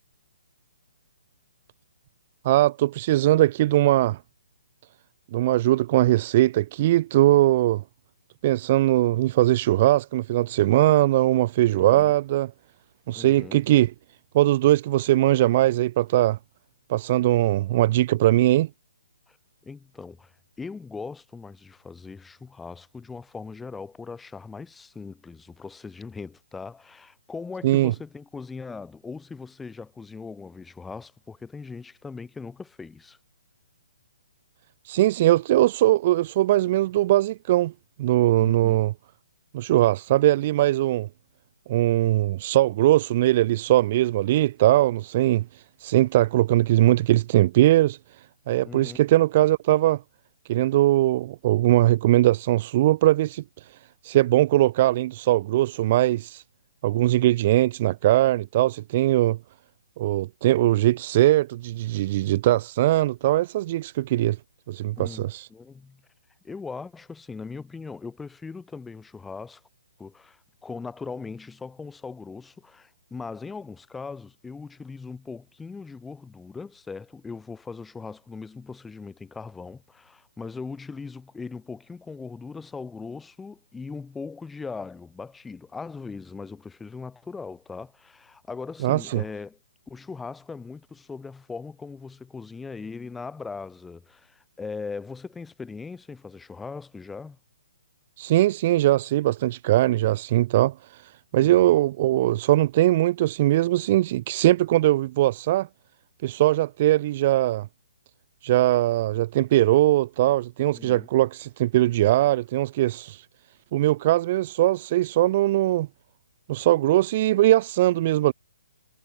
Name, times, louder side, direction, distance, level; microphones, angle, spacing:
voice 1, 2.4-4.2 5.3-7.8 8.4-12.5 13.1-13.9 14.3-16.4 16.9-18.7 27.6-27.9 34.9-37.7 38.0-38.9 39.5-41.1 41.7-45.4 45.8-48.0 48.5-50.0 50.5-53.4 54.0-56.4 56.8-59.4 60.0-64.4 64.7-65.5 88.8-89.2 98.2-100.7 101.3-105.7 106.2-107.7 108.4-113.2 113.7-115.9 116.5-118.3, right 15 dB, 35° right, 0.7 m, -20 dB
voice 2, 11.7-12.1 13.1-13.6 19.3-19.4 19.6-33.2 38.4-38.8 48.6-49.1 65.0-66.0 66.4-69.6 70.0-89.6 89.9-97.4 101.4-101.8 110.7-111.1, left 4 dB, 5° left, 2.0 m, -39 dB
figure-of-eight pair, 130°, 0 cm